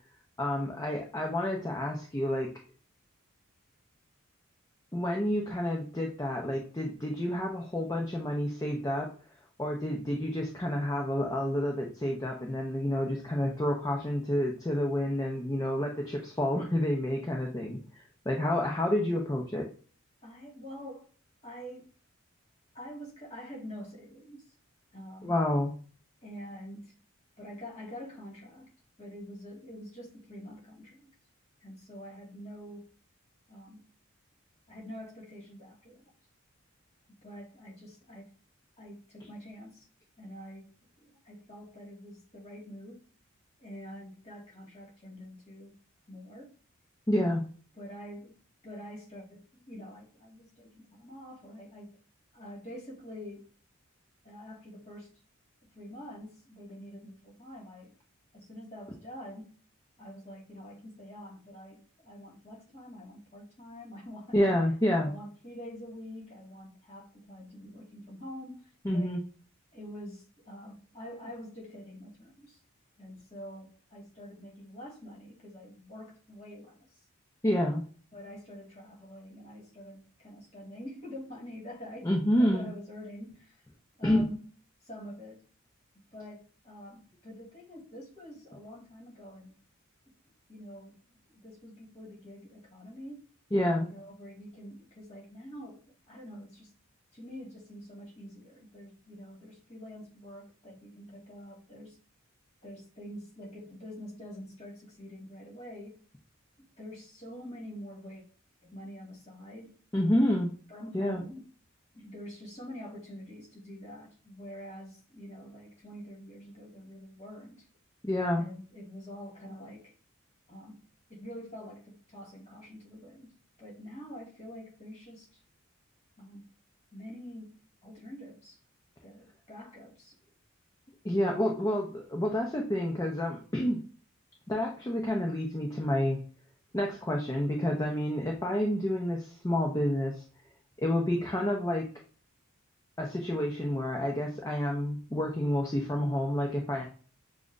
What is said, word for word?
Um, I I wanted to ask you, like, when you kind of did that, like, did did you have a whole bunch of money saved up, or did did you just kind of have a, a little bit saved up and then, you know, just kind of throw caution to to the wind and, you know, let the chips fall where they may, kind of thing? Like, how how did you approach it? I well, I I was c- I had no savings, um, Wow. and but I got I got a contract, but it was a it was just a three month contract, and so I had no um, I had no expectations after that. But I just I I took my chance, and I I felt that it was the right move, and that contract turned into more. Yeah. Um, but I but I started, you know, I, I was taking time off, or I, I, I basically, uh, after the first three months where they needed me full time, I, as soon as that was done, I was like, you know, I can stay on, but I, I want flex time, I want part time, I want, Yeah. I Yeah. want three days a week, I want half the time to be working from home. Like, Mm-hmm. it was, um, I, I was dictating the terms. And so I started making less money because I worked way less. Yeah. Um, but I started traveling, and I started kind of spending the money that I that I Mm-hmm. was earning, um, some of it. But um, but the thing is, this was a long time ago, and you know, this was before the gig economy. Yeah. You know, where you can, because like now, I don't know, it's just, to me, it just seems so much easier. There's, you know, there's freelance work that you can pick up. There's there's things like, if the business doesn't start succeeding right away, there's so many more ways to make money on the side Mm-hmm. from Yeah. home. There's just so many opportunities to do that. Whereas, you know, like twenty, thirty years ago, there really weren't. Yeah. And it was all kind of like, um, it really felt like the tossing caution to the wind. But now I feel like there's just, um, many alternatives, that backups. Yeah. Well, well, well. That's the thing, because um, that actually kind of leads me to my next question. Because I mean, if I'm doing this small business, it will be kind of like a situation where I guess I am working mostly from home. Like if I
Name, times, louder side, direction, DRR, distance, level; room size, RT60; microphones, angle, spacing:
voice 1, 0.4-2.5 4.9-9.1 9.6-19.7 25.2-25.7 47.1-47.4 64.3-65.1 68.8-69.2 77.4-77.8 82.0-82.7 84.0-84.3 93.5-93.9 109.9-110.5 110.9-111.2 118.0-118.5 131.0-133.8 134.5-136.2 136.7-140.2 140.8-141.9 143.0-146.8, left 1 dB, 15° left, 0 dB, 0.6 m, -29 dB
voice 2, 20.2-21.1 21.4-21.9 22.7-24.4 24.9-25.3 26.2-26.9 27.4-28.7 29.0-31.1 31.6-32.9 33.5-33.9 34.7-36.1 37.1-38.3 38.8-39.9 40.2-40.7 41.0-43.0 43.6-45.8 46.1-46.5 47.1-47.4 47.7-48.4 48.6-52.0 52.3-53.5 54.2-55.1 55.6-57.9 58.3-59.6 60.0-64.4 65.0-69.2 69.7-72.6 73.0-76.8 78.1-82.1 82.4-83.6 84.0-84.4 84.8-85.4 86.1-89.5 90.5-93.2 93.8-96.7 97.1-102.0 102.6-106.0 106.8-108.2 108.6-109.8 110.7-111.5 111.9-117.7 118.4-119.9 120.5-120.8 121.1-125.4 126.2-126.5 126.9-128.6 129.0-130.1, equal, 30° left, -3 dB, 1.9 m, -46 dB
6.9 x 2.4 x 2.5 m, 0.41 s
head